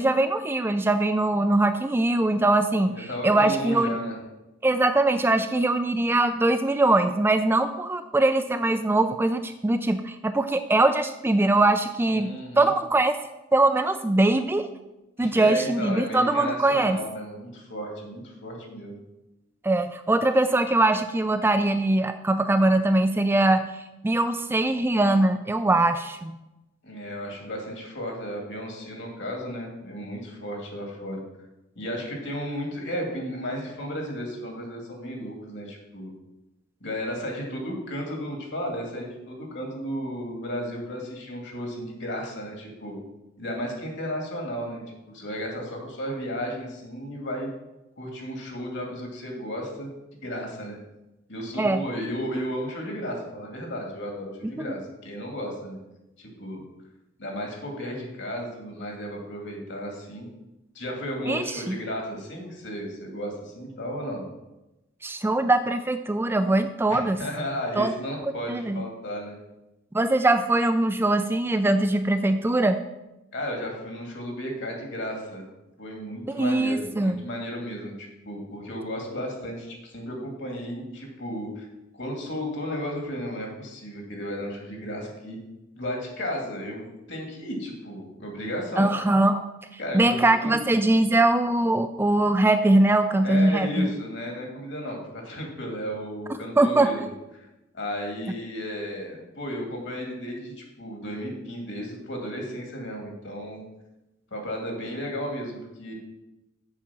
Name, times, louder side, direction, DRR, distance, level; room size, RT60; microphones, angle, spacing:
voice 1, 0.0-4.0 4.6-13.2 13.5-14.7 15.2-17.0 19.6-23.7 24.0-26.4 51.6-51.9 61.3-61.8 65.0-67.2 67.8-67.9 68.5-68.8 69.9-72.8 76.3-77.2 88.8-89.5 89.9-93.9 96.6-96.9, right 2 dB, 10° right, 8 dB, 0.3 m, -22 dB
voice 2, 2.9-4.2 12.1-12.7 15.2-19.0 26.8-31.2 31.8-36.1 36.8-43.0 43.4-44.8 45.1-47.5 48.0-50.8 51.3-55.8 56.2-56.6 57.2-60.3 60.7-64.2 66.9-69.4 73.3-75.5 75.8-81.7 81.9-85.4 85.7-88.9 89.8-90.6 93.2-97.5 97.7-103.6 104.3-105.9, equal, 60° left, 1 dB, 2.2 m, -34 dB
7.3 x 5.1 x 7.2 m, 0.99 s
head